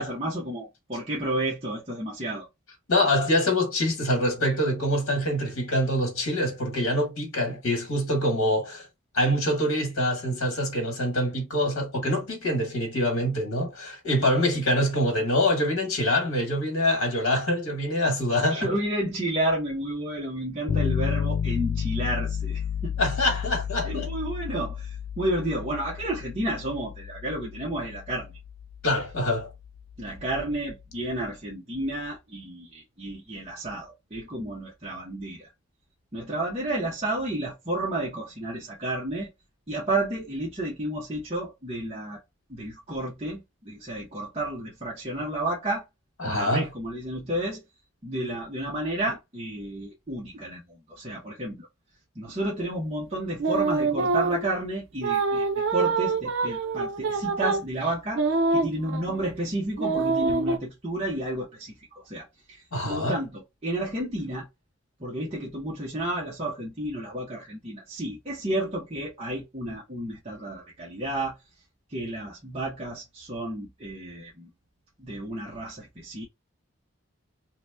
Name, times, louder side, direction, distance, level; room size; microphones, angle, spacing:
voice 1, 0.0-2.5 18.5-23.1 23.8-28.4 30.0-35.5 36.1-39.3 39.7-42.2 42.5-45.8 46.2-47.6 48.0-51.7 52.1-58.2 58.5-64.5 65.0-71.4 71.9-74.5 75.0-76.2, right 1 dB, 30° right, 0.8 m, -31 dB
voice 2, 2.9-8.9 9.1-18.7 23.0-24.1 28.8-29.5 46.2-46.7 62.7-63.2, left 1 dB, 85° left, 1.2 m, -25 dB
sound 1, 20.7-30.6, left 7 dB, 65° left, 0.4 m, -32 dB
sound 2, 53.4-54.5 55.0-59.3 59.8-60.6, right 3 dB, 65° right, 0.6 m, -25 dB
2.9 x 2.1 x 3.4 m
head